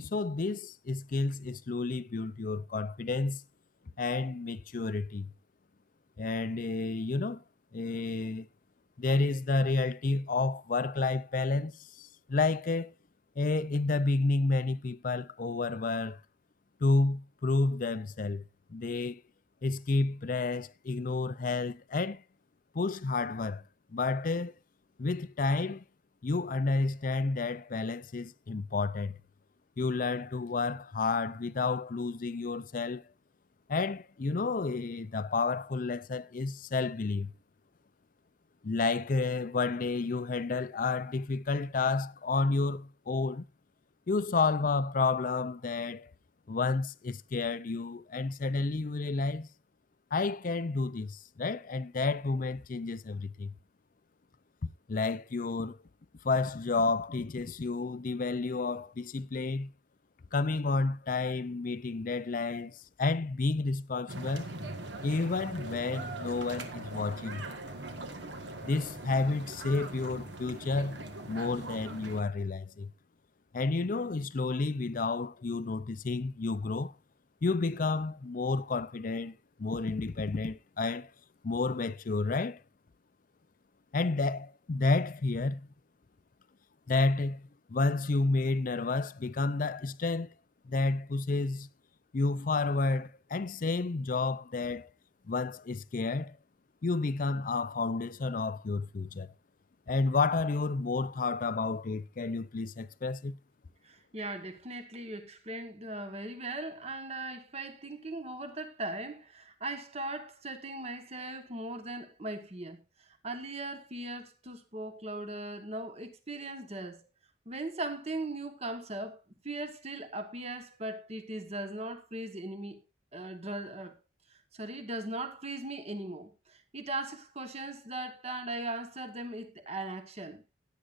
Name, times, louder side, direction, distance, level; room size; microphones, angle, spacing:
voice 1, 0.0-3.4 4.0-5.3 6.2-7.4 7.7-8.5 9.0-12.9 13.4-16.2 16.8-19.2 19.6-22.2 22.7-23.6 23.9-24.5 25.0-25.8 26.2-29.2 29.8-33.0 33.7-37.3 38.6-43.5 44.1-46.1 46.5-49.5 50.1-53.5 54.6-55.8 56.2-59.7 60.3-64.5 65.0-67.5 68.6-71.0 71.3-72.9 73.5-76.9 77.4-81.1 81.4-82.6 83.9-85.6 86.9-90.3 90.6-91.7 92.1-94.9 95.3-96.4 96.8-99.3 99.9-103.4, left 3 dB, 45° left, 0.5 m, -30 dB
sound 1, 64.1-72.2, right 2 dB, 60° right, 1.6 m, -41 dB
voice 2, 103.8-112.8 113.2-117.0 117.5-119.2 119.4-122.8 123.1-123.9 124.3-130.4, right 2 dB, 30° right, 1.3 m, -39 dB
16.5 x 9.2 x 2.6 m
head